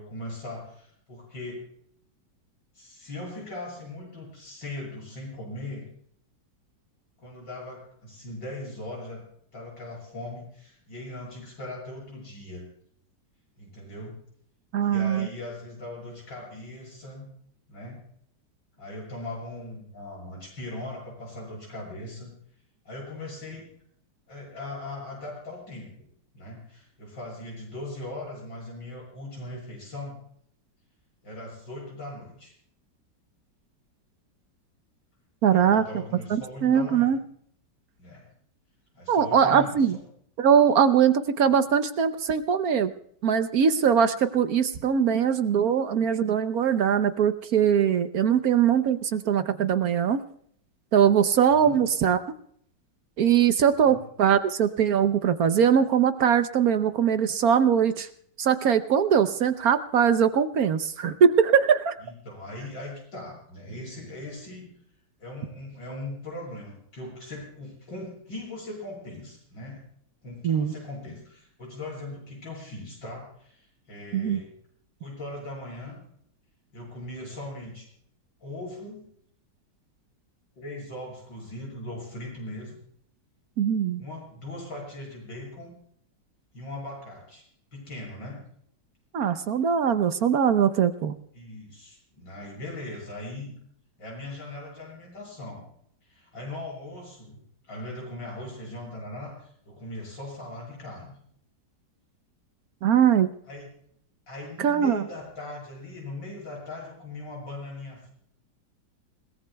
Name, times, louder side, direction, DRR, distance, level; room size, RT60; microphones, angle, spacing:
voice 1, 0.0-1.6 2.7-5.8 7.2-9.2 9.5-12.6 13.6-14.2 14.8-17.2 17.7-18.0 18.8-22.3 22.9-23.7 24.3-25.9 26.3-30.2 31.2-32.5 35.5-37.2 38.0-38.3 38.9-40.0 51.6-51.8 53.8-54.0 62.0-64.7 65.2-69.8 70.2-74.5 75.0-76.0 76.7-77.9 78.4-79.1 80.6-82.8 84.0-85.7 86.5-87.4 87.7-88.4 91.3-93.5 94.0-95.7 96.1-97.4 97.6-101.1 103.5-103.7 104.3-108.1, left 1 dB, 90° left, -2 dB, 8.7 m, -39 dB
voice 2, 14.7-15.3 35.4-35.8 36.3-37.2 39.1-40.0 40.4-42.9 43.2-50.2 50.9-52.2 53.2-58.1 58.4-61.9 70.4-70.7 74.1-74.4 83.6-84.0 89.1-91.1 102.8-103.3 104.6-105.0, right 8 dB, 60° right, 10 dB, 1.1 m, -21 dB
29.0 x 18.0 x 2.3 m, 0.66 s
omnidirectional pair, 1.9 m